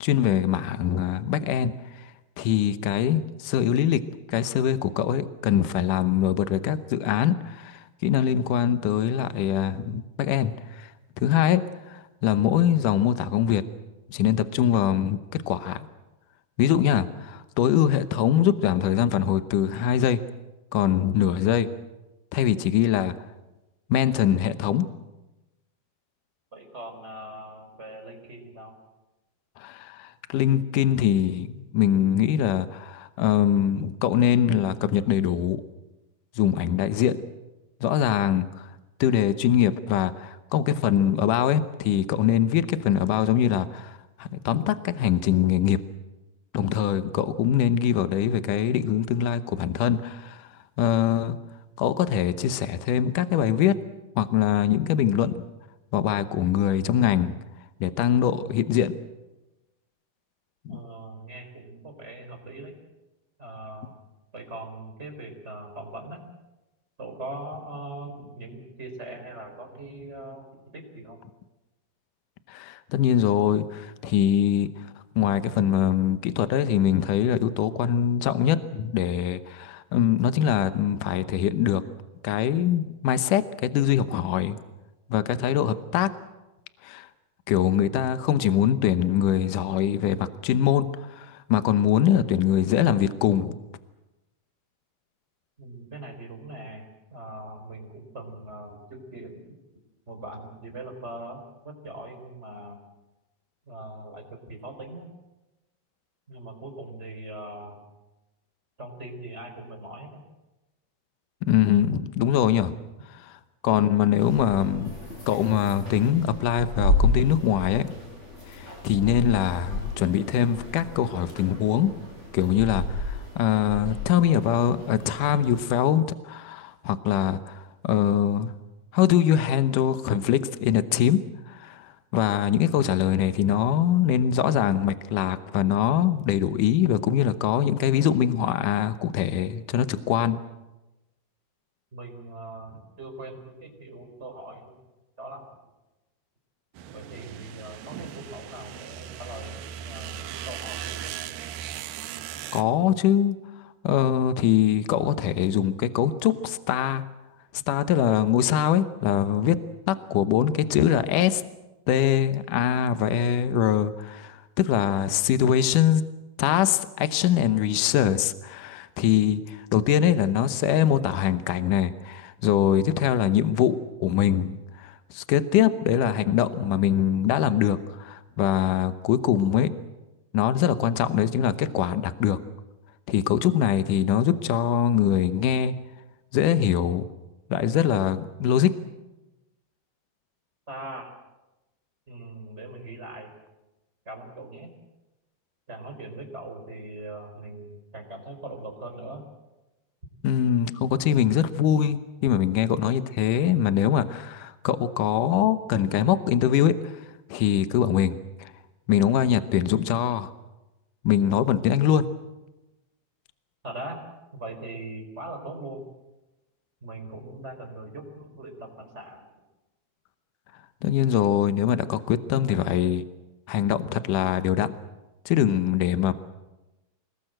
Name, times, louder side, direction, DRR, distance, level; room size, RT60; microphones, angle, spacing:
voice 1, 0.0-2.1 2.4-4.0 4.3-10.9 11.2-13.6 14.1-15.2 15.5-15.9 16.6-20.2 20.7-21.7 22.3-23.1 23.9-24.9 29.6-35.6 36.4-37.2 37.8-38.7 39.0-45.8 46.5-50.5 50.8-51.4 51.8-53.7 54.2-55.4 55.9-57.4 57.8-59.0 60.7-60.8 72.5-74.9 75.2-81.8 82.2-84.6 85.1-86.1 86.8-87.1 87.5-93.6 111.4-112.7 113.6-114.9 115.3-117.9 118.5-121.9 122.3-128.5 128.9-131.2 131.5-140.4 152.5-153.4 153.8-157.1 157.7-159.6 159.9-161.4 161.9-166.0 166.4-179.7 180.3-182.4 183.1-185.8 186.3-187.0 187.5-188.7 200.2-207.0 207.3-208.5 208.9-210.3 211.0-212.0 220.8-223.0 223.5-224.7 225.3-226.1, left 10 dB, 75° left, 12 dB, 2.0 m, -23 dB
voice 2, 26.5-28.8 60.7-62.7 63.4-64.0 64.3-66.2 67.0-71.2 95.6-99.5 100.1-102.8 103.7-105.1 106.3-107.8 108.8-110.2 141.9-144.8 145.2-145.5 146.9-151.2 190.7-191.1 192.1-193.3 194.1-194.7 195.7-199.2 213.6-214.0 214.3-215.8 216.8-219.2, right 2 dB, 15° right, 3 dB, 4.1 m, -40 dB
sound 1, 114.2-125.6, left 2 dB, 15° left, 7.0 m, -31 dB
sound 2, 146.8-152.6, right 10 dB, 75° right, 2.9 m, -38 dB
26.5 x 19.5 x 7.8 m, 1.0 s
omnidirectional pair, 4.8 m